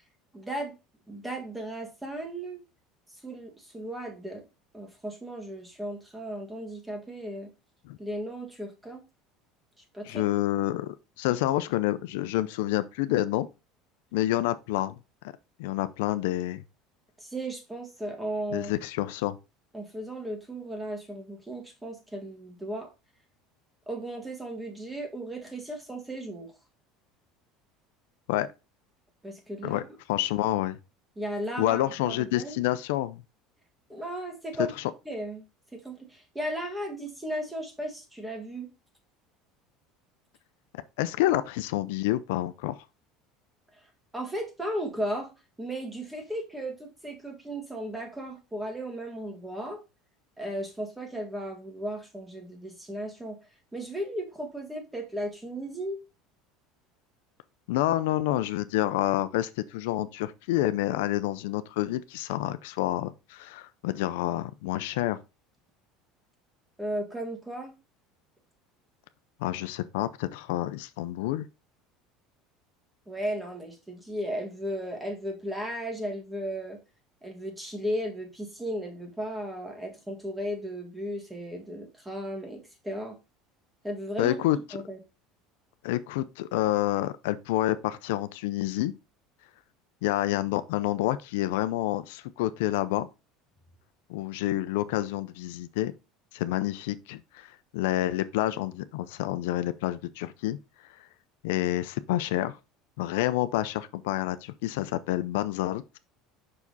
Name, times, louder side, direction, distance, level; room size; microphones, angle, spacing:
voice 1, 0.3-0.7 1.1-2.6 3.1-4.4 4.7-7.5 8.0-9.0 9.9-10.2 17.2-18.7 19.7-22.9 23.9-26.5 29.2-29.8 31.2-32.7 33.9-34.7 35.1-35.4 35.7-38.7 44.1-45.3 45.6-49.8 50.4-53.4 53.7-56.0 66.8-67.7 73.1-76.8 77.2-83.2 83.8-84.4 84.7-85.0, right 1 dB, 10° right, 1.8 m, -35 dB
voice 2, 10.0-13.5 14.1-15.0 15.2-15.3 15.6-16.6 18.5-19.4 28.3-28.5 29.6-29.8 30.1-30.8 31.6-33.2 34.8-34.9 41.0-42.8 57.7-65.2 69.4-71.5 84.2-84.6 85.8-88.9 90.0-93.1 94.1-95.9 96.3-100.6 101.4-102.6 103.0-106.0, left 15 dB, 85° left, 0.5 m, -28 dB
5.8 x 4.9 x 4.1 m
supercardioid pair, 130°, 0 cm